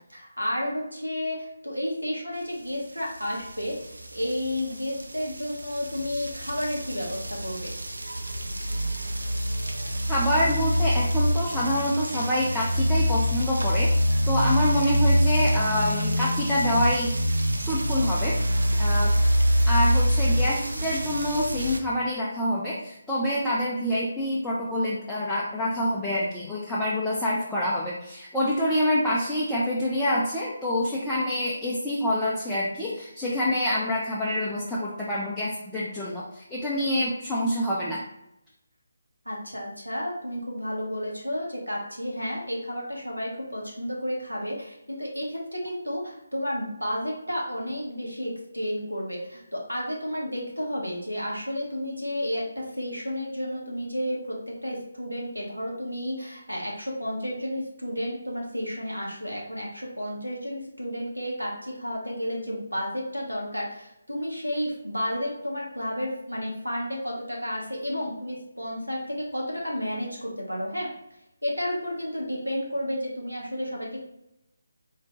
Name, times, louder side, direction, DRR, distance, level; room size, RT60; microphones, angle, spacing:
voice 1, 0.1-7.7 39.2-70.9 71.4-74.1, equal, 85° right, -3 dB, 1.2 m, -32 dB
sound 1, 3.2-21.8, equal, 70° right, 0.5 m, -25 dB
voice 2, 10.1-13.9 14.3-17.2 17.6-18.3 18.8-19.1 19.7-38.0, left 1 dB, 5° left, -8 dB, 0.4 m, -26 dB
3.9 x 2.2 x 3.7 m, 0.82 s
figure-of-eight pair, 150°, 0 cm